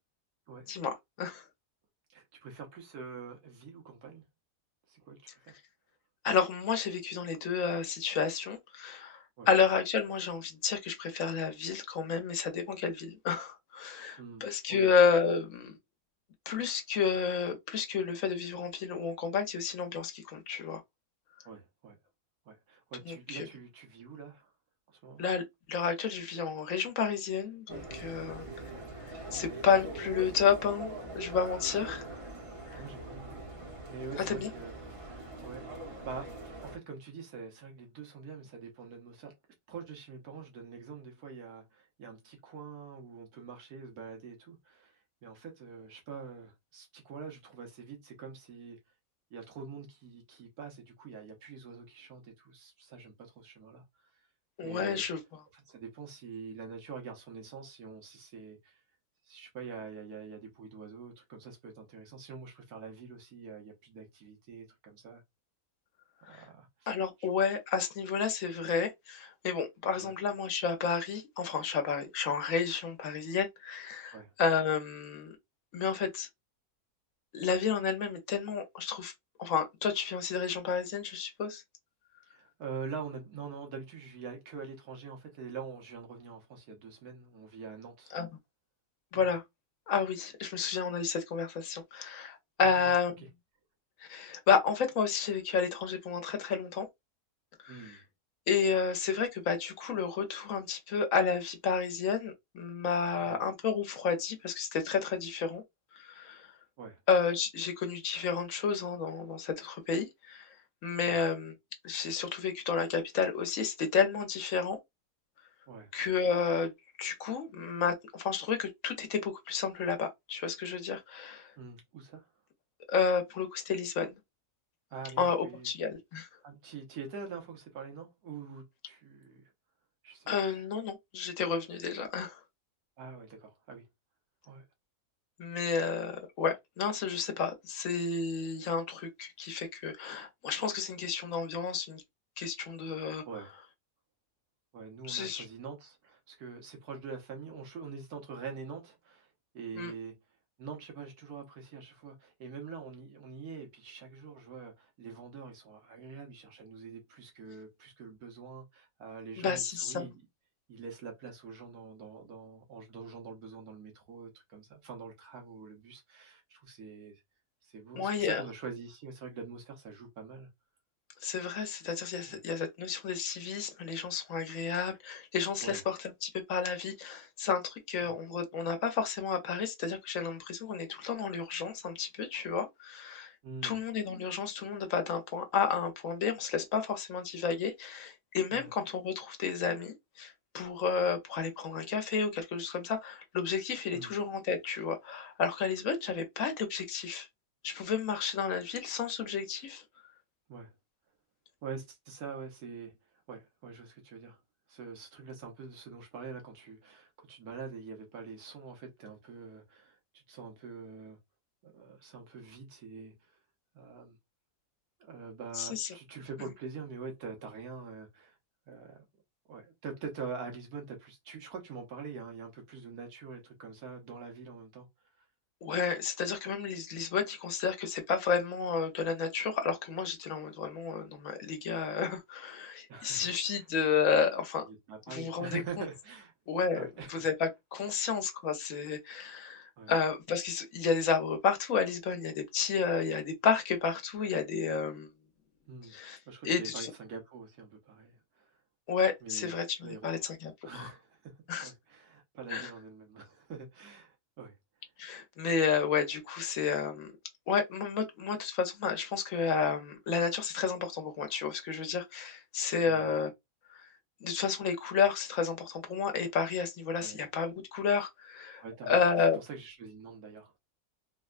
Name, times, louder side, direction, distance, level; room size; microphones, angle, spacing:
voice 1, 0.7-1.4 6.2-15.7 16.5-20.8 23.1-23.4 25.2-28.4 29.3-32.1 32.7-32.8 34.2-34.5 54.6-55.2 66.2-66.4 66.9-75.3 75.7-76.3 77.3-79.1 79.4-81.6 88.1-88.3 89.1-89.4 89.9-93.1 94.1-96.9 97.6-97.9 98.5-105.6 106.0-106.5 107.1-110.5 110.8-111.5 111.8-114.8 115.9-116.7 117.0-121.5 122.9-124.1 125.2-126.3 130.3-132.4 135.4-142.0 142.4-143.2 145.1-145.4 149.8-149.9 159.4-160.1 167.9-168.4 171.2-183.3 183.6-197.3 197.6-199.8 215.6-215.9 225.6-234.6 235.1-235.6 236.5-236.8 237.1-245.1 245.9-246.2 246.4-246.9 248.9-249.6 250.0-250.9 251.5-251.7 252.5-252.7 255.0-257.1 257.5-263.3 263.7-263.8 264.2-269.4, left 6 dB, 65° left, 1.0 m, -31 dB
voice 2, 2.1-4.2 4.9-5.6 9.4-9.5 14.2-14.9 21.4-22.0 22.4-24.5 24.9-25.2 28.2-28.4 29.4-29.5 32.7-33.4 33.9-34.8 35.0-39.3 39.7-48.8 49.3-53.8 54.6-55.0 55.5-58.8 59.3-65.2 66.3-66.9 67.2-67.3 70.0-70.1 74.1-74.3 82.3-88.1 89.1-89.3 92.6-92.9 97.7-98.0 103.2-103.4 106.8-107.0 111.0-111.2 115.7-115.9 121.6-122.3 124.9-125.7 126.4-129.4 130.0-130.6 133.0-133.9 134.4-134.7 143.3-143.5 144.7-150.1 150.6-160.2 160.7-167.2 167.6-170.5 172.3-172.4 175.6-175.8 178.0-178.1 183.4-183.8 188.5-188.7 193.9-194.2 200.5-200.7 201.6-203.0 203.3-204.4 204.7-210.0 210.3-211.2 211.6-213.3 213.7-214.2 215.0-218.4 218.7-219.0 219.5-224.9 225.2-225.3 232.9-233.7 234.7-236.3 236.7-237.3 237.9-238.1 239.8-239.9 245.7-246.0 246.3-248.5 249.2-249.5 249.8-250.2 250.6-251.3 251.6-254.5 262.8-263.1 267.0-267.2 268.6-269.0 269.4-270.6, right 5 dB, 85° right, 1.4 m, -45 dB
sound 1, 27.7-36.8, right 2 dB, 35° right, 0.6 m, -42 dB
3.4 x 2.1 x 2.3 m
omnidirectional pair, 1.6 m